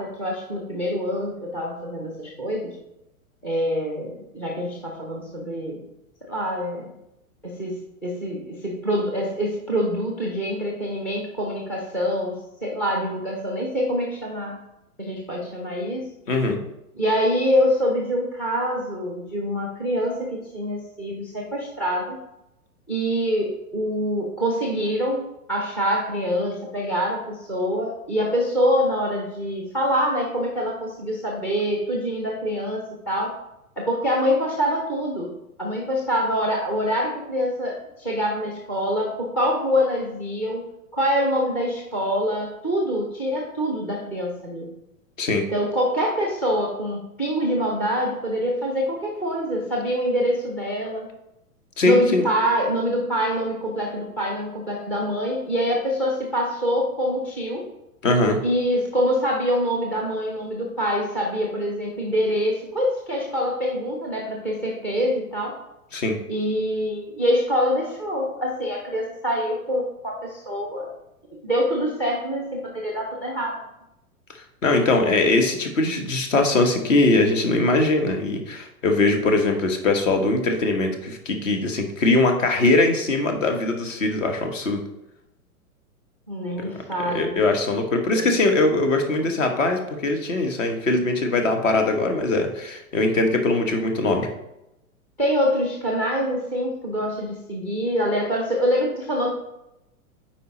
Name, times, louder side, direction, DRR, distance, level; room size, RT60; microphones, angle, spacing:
voice 1, 0.0-2.7 3.4-5.8 6.3-6.9 7.4-7.8 8.0-14.6 15.0-16.1 16.9-22.2 22.9-33.3 33.8-35.3 35.6-40.6 40.9-44.7 45.5-51.1 51.8-57.6 58.4-65.6 66.3-70.9 71.4-73.6 86.3-87.3 88.1-88.4 95.2-99.4, equal, 5° left, -1 dB, 0.3 m, -25 dB
voice 2, 16.3-16.6 45.2-45.4 51.8-52.2 58.0-58.4 65.9-66.2 74.3-84.8 87.1-94.3, left 2 dB, 60° left, 4 dB, 1.4 m, -21 dB
9.1 x 4.3 x 3.0 m, 0.86 s
figure-of-eight pair, 105°, 44 cm